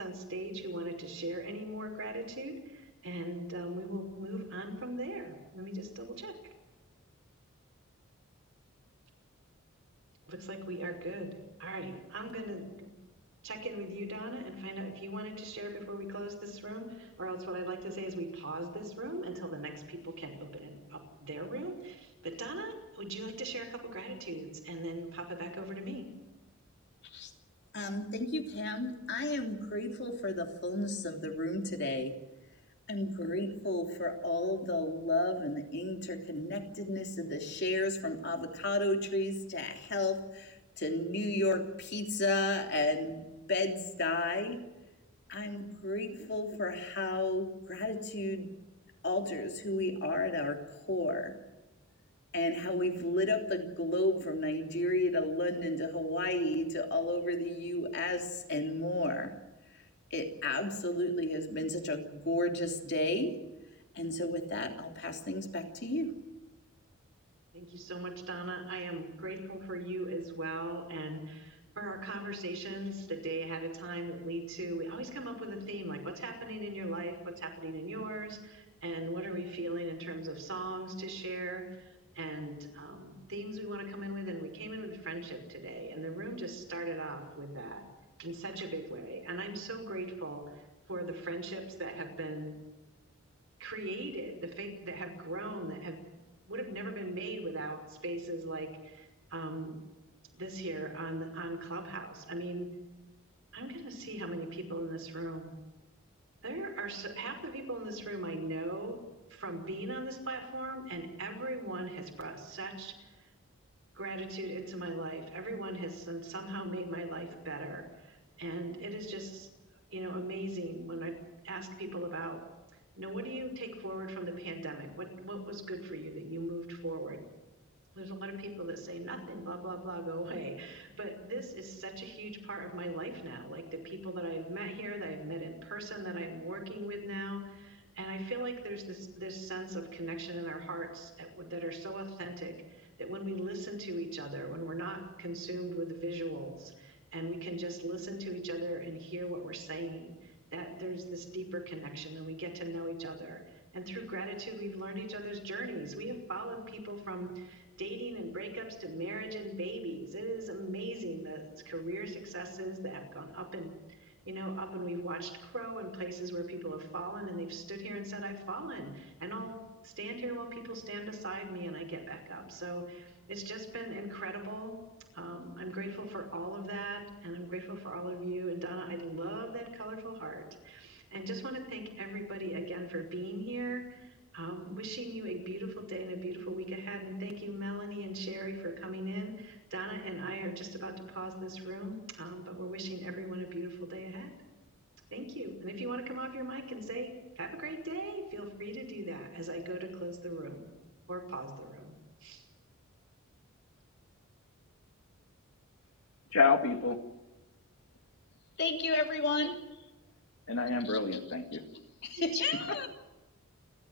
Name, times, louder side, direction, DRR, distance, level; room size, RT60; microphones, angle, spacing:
voice 1, 0.0-6.5 10.3-13.0 13.4-26.1 67.5-87.8 88.2-92.5 93.6-96.0 96.5-99.8 100.3-102.7 103.5-105.5 106.4-109.0 109.3-113.1 113.9-119.5 119.9-121.2 121.4-122.4 123.0-127.2 127.9-174.8 175.1-194.3 195.1-200.7 201.1-202.5, right 1 dB, 70° right, 3 dB, 5.5 m, -39 dB
voice 2, 27.7-32.1 32.9-44.6 45.3-48.5 49.0-51.3 52.3-59.3 60.1-63.4 63.9-66.1 208.6-209.5 210.8-211.0 211.5-211.6 212.0-212.9, left 2 dB, 50° left, 4 dB, 3.1 m, -33 dB
voice 3, 206.3-207.0 210.5-211.6 212.7-212.9, left 4 dB, 80° left, 7 dB, 2.2 m, -28 dB
29.5 x 13.5 x 7.8 m, 1.1 s
head